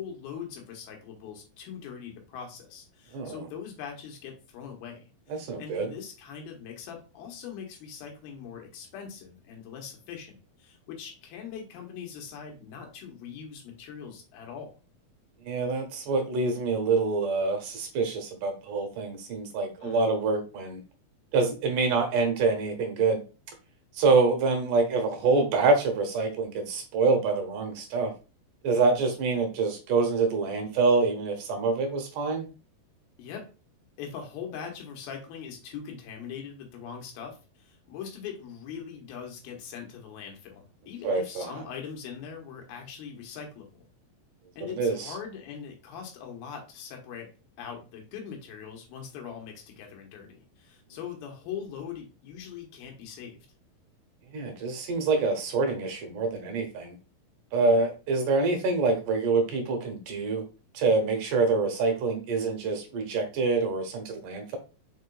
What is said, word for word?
loads of recyclables too dirty to process. So Oh, those batches get thrown away. that's not And good. this kind of mix up also makes recycling more expensive and less efficient, which can make companies decide not to reuse materials at all. Yeah, that's what leaves me a little uh, suspicious about the whole thing. Seems like a lot of work when does it may not end to anything good. So then, like, if a whole batch of recycling gets spoiled by the wrong stuff, does that just mean it just goes into the landfill, even if some of it was fine? Yep. If a whole batch of recycling is too contaminated with the wrong stuff, most of it really does get sent to the landfill, That's even what I if some thought. items in there were actually recyclable. That's And what it it's is. hard and it costs a lot to separate out the good materials once they're all mixed together and dirty. So the whole load usually can't be saved. Yeah, it just seems like a sorting issue more than anything. But is there anything like regular people can do to make sure the recycling isn't just rejected or sent to landfill?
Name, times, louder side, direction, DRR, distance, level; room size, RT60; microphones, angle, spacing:
voice 1, 0.0-14.8 19.8-20.1 33.2-33.5 34.0-43.9 44.6-47.3 47.6-53.5 57.6-57.8, left 7 dB, 90° left, 2 dB, 2.8 m, -41 dB
voice 2, 3.1-3.5 5.4-5.9 15.4-20.8 21.3-23.2 23.9-28.1 28.6-32.5 41.0-41.6 44.6-45.1 54.3-57.0 57.5-60.4 60.7-64.6, right 3 dB, 70° right, 4 dB, 2.3 m, -26 dB
6.0 x 3.8 x 2.3 m, 0.33 s
omnidirectional pair, 4.2 m